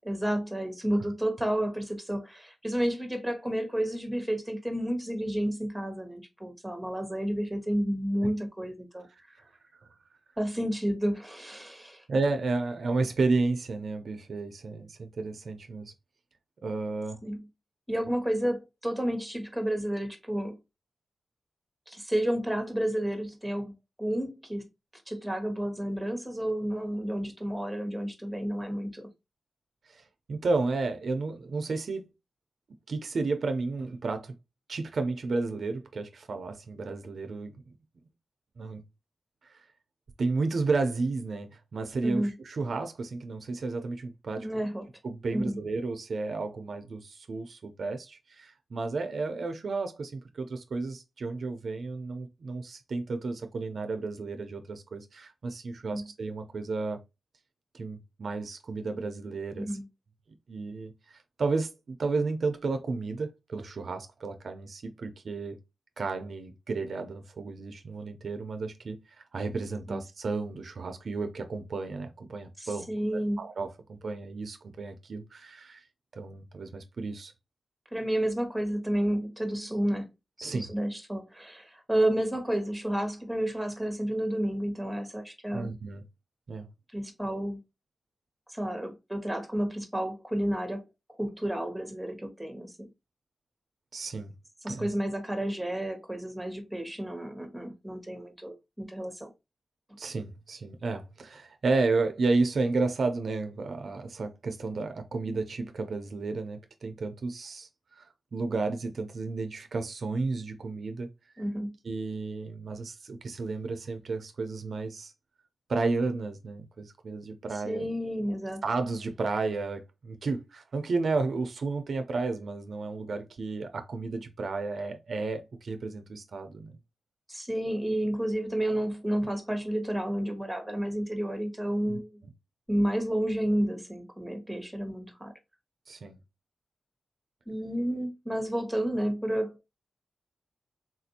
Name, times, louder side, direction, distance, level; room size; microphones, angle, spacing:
voice 1, 0.0-9.1 10.4-12.0 17.2-17.5 17.9-20.6 21.9-23.7 24.0-24.7 25.1-29.1 42.0-42.3 44.3-44.9 45.3-45.6 55.9-56.1 59.6-59.8 69.9-70.0 72.6-73.5 77.9-80.1 80.4-85.7 86.9-87.6 88.5-90.9 91.2-92.9 94.6-99.3 111.4-111.8 117.5-118.6 127.3-132.2 132.7-135.3 137.5-139.8, right 1 dB, 5° right, 1.1 m, -31 dB
voice 2, 12.1-15.9 16.6-17.2 29.9-32.1 32.9-34.3 34.7-37.7 38.6-38.8 39.4-39.6 40.2-44.5 45.0-57.0 57.7-59.7 60.5-65.6 66.0-69.0 69.3-75.8 76.1-77.3 80.4-80.7 85.5-86.0 86.5-86.7 93.9-94.3 94.7-94.9 100.0-111.1 111.8-115.1 115.7-117.9 118.6-126.8 129.1-129.2 131.9-132.0 135.9-136.2, right 3 dB, 70° right, 0.5 m, -32 dB
3.8 x 2.5 x 2.7 m
wide cardioid pair, 100°, 0 cm